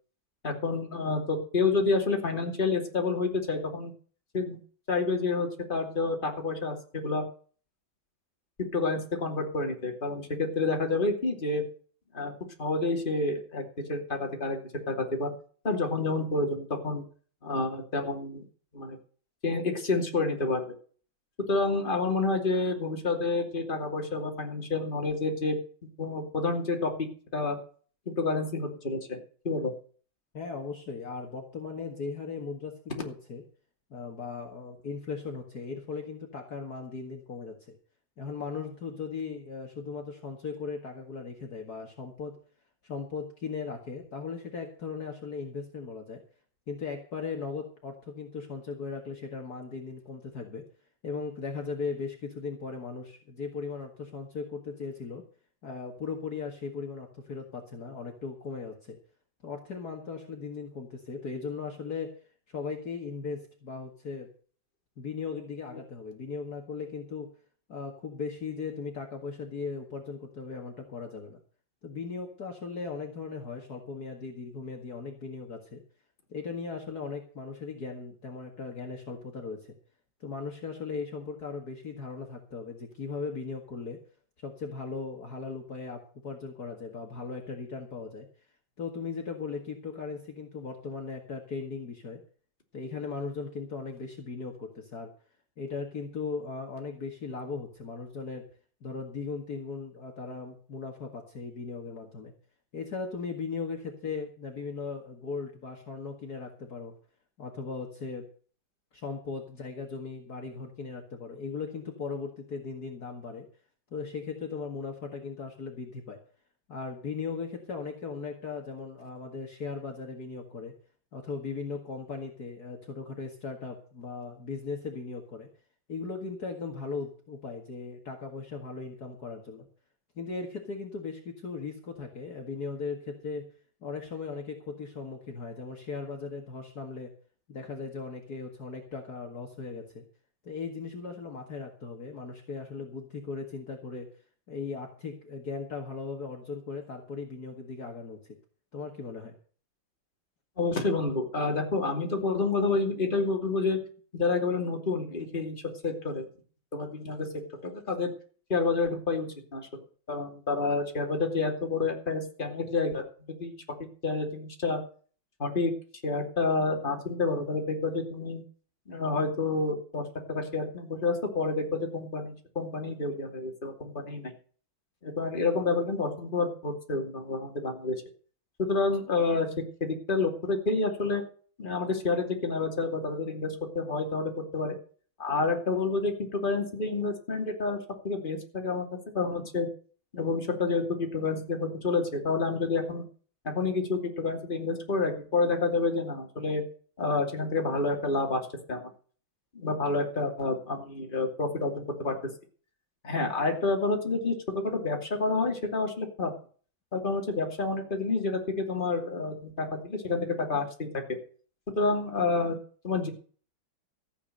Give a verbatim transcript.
এখন আহ, তো কেউ যদি আসলে ফাইন্যান্সিয়ালি স্টেবল হইতে চায়, তখন সে চাইবে যে হচ্ছে তার যে টাকা পয়সা আছে সেগুলা ক্রিপ্টোকারেন্সিতে কনভার্ট করে নিতে। কারণ সেক্ষেত্রে দেখা যাবে কি যে আহ, খুব সহজেই সে এক দেশের টাকা থেকে আরেক দেশের টাকাতে, বা তার যখন যেমন প্রয়োজন তখন আহ, তেমন মানে এক্সচেঞ্জ করে নিতে পারবে। সুতরাং আমার মনে হয় যে ভবিষ্যতে যে টাকা পয়সা বা ফাইন্যান্সিয়াল নলেজের যে প্রধান যে টপিক, সেটা ক্রিপ্টোকারেন্সি হতে চলেছে। কি বলো? হ্যাঁ, অবশ্যই। আর বর্তমানে যে হারে মুদ্রাস্ফীতি হচ্ছে আহ, বা ইনফ্লেশন হচ্ছে, এর ফলে কিন্তু টাকার মান দিন দিন কমে যাচ্ছে। এখন মানুষ তো যদি আহ, শুধুমাত্র সঞ্চয় করে টাকাগুলা রেখে দেয় বা সম্পদ সম্পদ কিনে রাখে, তাহলে সেটা এক ধরনের আসলে ইনভেস্টমেন্ট বলা যায়। কিন্তু একবারে নগদ অর্থ কিন্তু সঞ্চয় করে রাখলে সেটার মান দিন দিন কমতে থাকবে, এবং দেখা যাবে বেশ কিছুদিন পরে মানুষ যে পরিমাণ অর্থ সঞ্চয় করতে চেয়েছিল আহ, পুরোপুরি আর সেই পরিমাণ অর্থ ফেরত পাচ্ছে না, অনেকটু কমে যাচ্ছে। তো অর্থের মান তো আসলে দিন দিন কমতেছে, তো এই জন্য আসলে সবাইকেই ইনভেস্ট বা হচ্ছে বিনিয়োগের দিকে আগাতে হবে। বিনিয়োগ না করলে কিন্তু আহ, খুব বেশি যে তুমি টাকা পয়সা দিয়ে উপার্জন করতে হবে এমনটা করা যাবে না। তো বিনিয়োগ তো আসলে অনেক ধরনের হয়, স্বল্প মেয়াদি, দীর্ঘমেয়াদী, অনেক বিনিয়োগ আছে। তো এটা নিয়ে আসলে অনেক মানুষেরই জ্ঞান, তেমন একটা জ্ঞানের স্বল্পতা রয়েছে। তো মানুষকে আসলে এই সম্পর্কে আরো বেশি ধারণা থাকতে হবে যে কিভাবে বিনিয়োগ করলে সবচেয়ে ভালো হালাল উপায়ে আপ- উপার্জন করা যায় বা ভালো একটা রিটার্ন পাওয়া যায়। তো তুমি যেটা বললে, ক্রিপ্টোকারেন্সি কিন্তু বর্তমানে একটা ট্রেন্ডিং বিষয়। তো এখানে মানুষজন কিন্তু অনেক বেশি বিনিয়োগ করতেছে, আর এটার কিন্তু আহ, অনেক বেশি লাভও হচ্ছে মানুষজনের। ধরো দ্বিগুণ তিনগুণ আহ, তারা মুনাফা পাচ্ছে এই বিনিয়োগের মাধ্যমে। এছাড়া তুমি বিনিয়োগের ক্ষেত্রে আহ, বিভিন্ন গোল্ড বা স্বর্ণ কিনে রাখতে পারো, অথবা হচ্ছে সম্পদ, জায়গা জমি, বাড়ি ঘর কিনে রাখতে পারো। এগুলো কিন্তু পরবর্তীতে দিন দিন দাম বাড়ে, তো সেক্ষেত্রে তোমার মুনাফাটা কিন্তু আসলে বৃদ্ধি পায়। আর বিনিয়োগের ক্ষেত্রে অনেকে অন্য একটা, যেমন আহ, আমাদের শেয়ার বাজারে বিনিয়োগ করে, অথবা বিভিন্ন কোম্পানিতে, ছোটখাটো স্টার্ট আপ বা বিজনেসে বিনিয়োগ করে। এগুলো কিন্তু একদম ভালো উত- উপায় যে টাকা পয়সা ভালো ইনকাম করার জন্য। কিন্তু এর ক্ষেত্রে কিন্তু বেশ কিছু রিস্কও থাকে আহ, বিনিয়োগের ক্ষেত্রে। অনেক সময় অনেকে ক্ষতির সম্মুখীন হয়, যেমন শেয়ার বাজারে ধস নামলে দেখা যায় যে অনেকে হচ্ছে অনেক টাকা লস হয়ে গেছে। তো এই জিনিসগুলো আসলে মাথায় রাখতে হবে, মানুষকে আসলে বুদ্ধি করে চিন্তা করে এই আর্থিক জ্ঞানটা ভালোভাবে অর্জন করে তারপরেই বিনিয়োগের দিকে আগানো উচিত। তোমার কি মনে হয়? অবশ্যই বন্ধু, আহ দেখো, আমি তো প্রথম কথা বলি- এটাই বলবো যে যারা একেবারে নতুন এই এইসব সেক্টরে, তোমার বিনিয়োগের সেক্টরটাতে, তাদের শেয়ার বাজারে ঢোকাই উচিত না আসলে। কারণ তারা, শেয়ার বাজার যে এত বড় একটা স্ক্যামের জায়গা, যদি সঠিক জায়গা- জিনিসটা, সঠিক শেয়ারটা না চিনতে পারো, তাহলে দেখবা যে তুমি আহ, হয়তো দশ লাখ টাকা শেয়ার কিনে বসে আসছো, পরে দেখবা যে কোম্পানি কোম্পানি দেউলিয়া হয়ে গেছে বা কোম্পানি নাই। এরকম এরকম ব্যাপার কিন্তু অসংখ্যবার ঘটছে বাংলা- আমাদের বাংলাদেশে। সুতরাং আহ, সে সেদিকটা লক্ষ্য রেখেই আসলে আহ, আমাদের শেয়ারে যে কেনা বেচা বা তাদের ইনভেস্ট করতে হয় তাহলে করতে পারে। আর একটা বলবো যে ক্রিপ্টোকারেন্সিতে ইনভেস্টমেন্ট, এটা সব থেকে বেস্ট লাগে আমার কাছে। কারণ হচ্ছে ভবিষ্যৎটা যেহেতু ক্রিপ্টোকারেন্সিতে হতে চলেছে, তাহলে আমি যদি এখন এখনই কিছু ক্রিপ্টোকারেন্সিতে ইনভেস্ট করে রাখি, পরে দেখা যাবে যে না আসলে আহ, সেখান থেকে ভালো একটা লাভ আসতেছে আমার, বা ভালো একটা আহ, আমি প্রফিট অর্জন করতে পারতেছি। হ্যাঁ, আরেকটা ব্যাপার হচ্ছে যে যদি ছোটখাটো ব্যবসা করা হয়, সেটা আসলে খারাপ না। তার কারণ হচ্ছে ব্যবসা এমন একটা জিনিস যেটা থেকে তোমার আহ, তুমি টাকা দিলে সেখান থেকে টাকা আসতেই থাকে। সুতরাং আহ, তোমার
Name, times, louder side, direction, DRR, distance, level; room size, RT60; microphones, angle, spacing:
voice 1, 0.4-3.9 4.3-4.6 4.9-7.2 8.7-11.6 12.1-12.3 12.6-13.6 13.9-14.6 14.9-15.3 15.6-17.0 17.4-18.5 18.7-19.0 19.4-20.7 21.5-25.6 26.0-26.9 27.3-27.6 28.1-29.2 29.4-29.7 150.6-153.8 154.1-155.6 155.8-156.3 156.7-157.3 157.6-158.1 158.5-159.7 160.1-163.0 163.4-164.8 165.4-165.7 166.0-168.4 168.9-170.0 170.3-174.3 175.0-178.0 178.6-179.5 179.8-181.2 181.6-184.8 185.2-187.8 188.0-188.9 189.1-189.7 190.1-193.0 193.4-196.6 197.0-198.4 198.7-198.9 199.5-202.1 203.0-206.3 206.9-210.9 211.8-212.6 212.8-213.1, left 3 dB, 25° left, 2 dB, 2.8 m, -29 dB
voice 2, 30.3-33.4 33.9-37.8 38.2-42.4 42.8-46.2 46.7-50.6 51.0-55.2 55.6-59.0 59.4-62.1 62.5-64.3 65.0-67.3 67.7-71.4 71.8-75.8 76.3-79.7 80.2-84.0 84.4-88.3 88.8-92.2 92.7-95.1 95.6-98.4 98.8-102.3 102.7-107.0 107.4-108.3 108.9-113.5 113.9-116.2 116.7-120.7 121.1-125.5 125.9-129.7 130.2-133.5 133.8-137.1 137.5-140.0 140.4-144.1 144.5-148.2 148.7-149.4, left 5 dB, 50° left, 2 dB, 2.3 m, -38 dB
14.5 x 8.4 x 6.8 m, 0.43 s
omnidirectional pair, 2.2 m